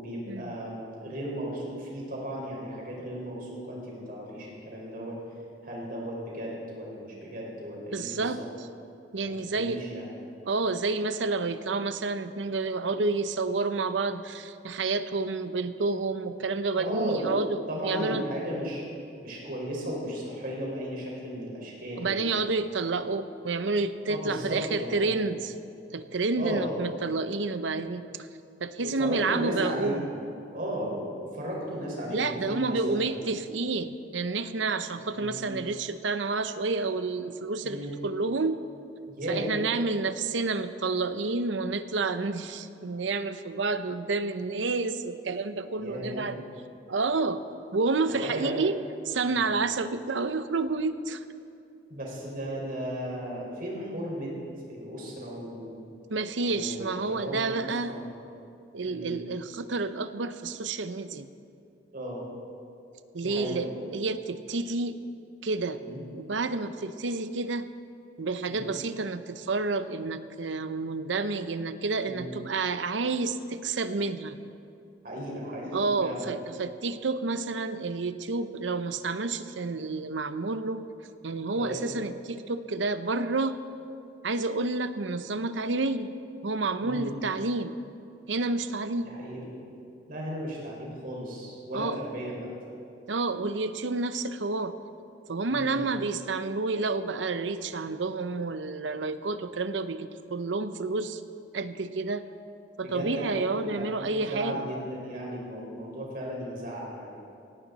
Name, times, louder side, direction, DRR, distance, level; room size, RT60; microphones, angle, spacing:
voice 1, 0.0-5.2 5.6-8.4 9.5-10.1 16.8-18.8 19.2-22.3 24.0-25.1 26.3-26.7 28.8-30.2 30.5-33.2 35.1-35.4 37.6-37.9 39.1-39.5 45.8-46.3 48.1-48.5 49.2-49.4 51.9-54.3 54.7-55.9 56.5-58.0 58.8-59.1 61.9-62.2 63.2-63.7 65.8-66.0 68.5-68.7 72.0-72.3 75.0-76.2 81.5-81.9 86.8-87.1 89.0-89.5 90.1-92.3 95.5-95.8 102.8-107.2, equal, 55° right, -3 dB, 4.9 m, -35 dB
voice 2, 7.9-8.7 9.1-9.8 10.5-18.3 22.0-25.5 25.9-28.3 28.6-30.1 32.1-38.6 39.3-46.4 46.9-47.4 47.7-48.8 49.0-51.2 56.1-58.0 58.7-61.3 63.1-65.0 65.4-65.8 66.2-67.7 68.2-74.4 75.7-80.8 81.2-83.6 84.2-86.1 86.4-87.7 88.3-89.1 91.7-92.0 93.1-94.8 95.3-101.2 101.5-102.2 102.8-104.7, right 3 dB, 85° right, 11 dB, 0.7 m, -29 dB
17.0 x 17.0 x 4.1 m, 2.6 s
head